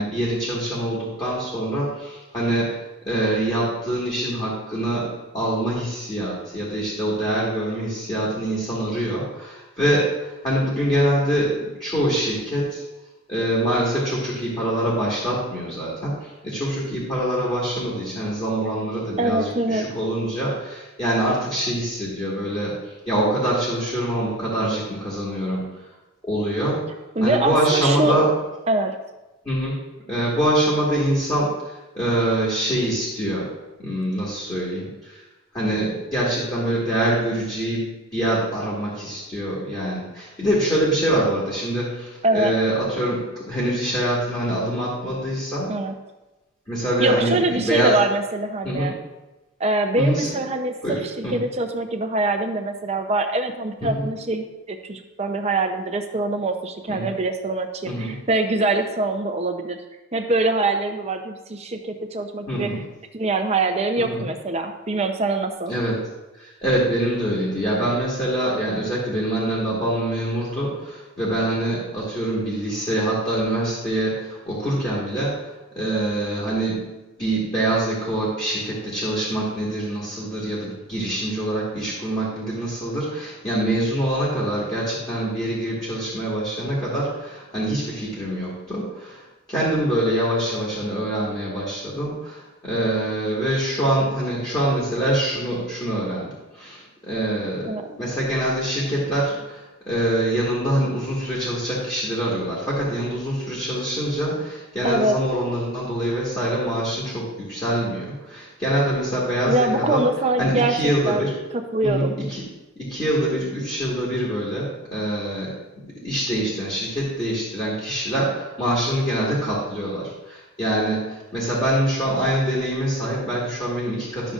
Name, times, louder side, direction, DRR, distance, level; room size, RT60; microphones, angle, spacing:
voice 1, 0.0-12.8 13.3-25.8 26.2-26.8 27.2-28.3 29.5-29.7 30.1-33.5 33.8-35.2 35.5-43.2 43.5-45.8 46.7-48.0 48.6-48.9 50.0-50.3 50.8-51.4 53.8-54.1 56.9-57.1 57.9-58.1 62.5-62.8 64.0-64.3 65.7-66.0 66.4-75.4 75.8-110.0 110.4-111.3 111.8-112.4 112.8-124.3, right 1 dB, 20° left, -7 dB, 1.8 m, -24 dB
voice 2, 19.2-19.9 27.2-28.3 28.7-28.9 42.2-42.6 45.7-45.9 47.0-48.9 49.6-59.8 60.1-62.7 63.1-65.7 97.6-97.9 104.8-105.2 105.5-105.6 109.5-110.8 111.1-111.2 111.5-112.2, right 2 dB, 30° right, 5 dB, 0.7 m, -24 dB
12.0 x 6.7 x 2.5 m, 1.1 s
head